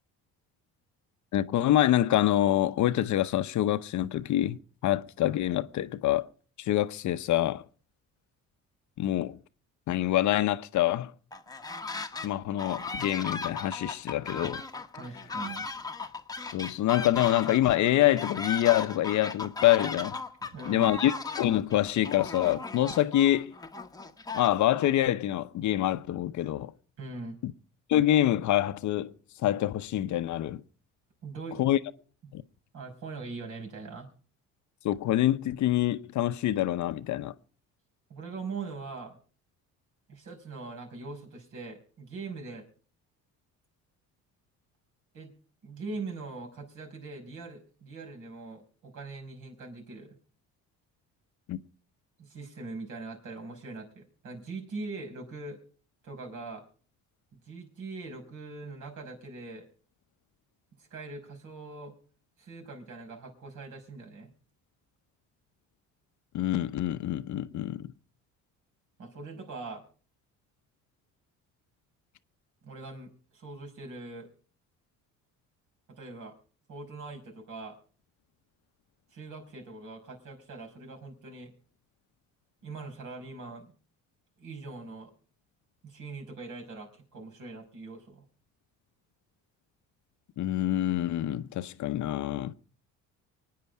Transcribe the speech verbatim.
ねこの前なんかあの、俺たちがさ、小学生の時流行ってたゲームだったりとか、中学生さ、もう、何、話題になってたスマホのゲームみたいな話してたけど、そうそう、なんかでもなんか今 エーアイ とか ブイアール とか エーアール とかいっぱいあるじゃん。で、まあ、ゆっくりの詳しいからさ、この先、ああ、バーチャルリアリティのゲームあると思うけど、うん。そういうゲーム開発されてほしいみたいになる。どういう、こういうの、あ、こういうのがいいよね、みたいな。そう、個人的に楽しいだろうな、みたいな。これが思うのは、一つのなんか要素として、ゲームで、え、ゲームの活躍でリアル、リアルでもお金に変換できるうんシステムみたいなのがあったら面白いなっていう。なんか ジーティーエーシックス とかが、ジーティーエーシックス の中だけで使える仮想通貨みたいなのが発行されたらしいんだよね。うんうんうんうんまあ、それとか、俺が想像している、例えば、フォートナイトとか、中学生とかが活躍したら、それが本当に今のサラリーマン以上の収入とか得られたら結構面白いなっていう要素。うん。うーん、確かにな。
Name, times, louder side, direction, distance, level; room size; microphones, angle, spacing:
voice 1, 1.3-6.3 6.6-7.6 9.0-9.4 9.9-11.1 12.2-14.6 16.5-20.2 20.7-21.1 21.4-23.5 24.3-26.7 27.4-27.5 27.9-29.1 29.4-30.6 31.6-31.8 32.3-32.4 34.8-37.3 51.5-51.6 66.3-67.9 90.4-92.5, left 13 dB, 60° left, 0.7 m, -26 dB
sound 1, 11.3-12.3 12.6-24.9, left 4 dB, 10° left, 1.0 m, -37 dB
voice 2, 15.0-15.7 20.5-20.9 27.0-27.4 31.2-31.6 32.2-32.3 32.7-34.1 38.1-39.2 40.1-42.7 45.1-45.3 45.6-50.2 52.2-55.6 56.0-56.6 57.4-59.7 60.8-61.9 62.4-64.3 69.0-69.8 72.6-74.3 75.9-76.4 76.7-77.8 79.1-81.5 82.6-83.7 84.4-85.1 85.8-88.2, right 3 dB, 65° right, 5.4 m, -42 dB
24.5 x 9.6 x 4.6 m
cardioid pair, 110°, 34 cm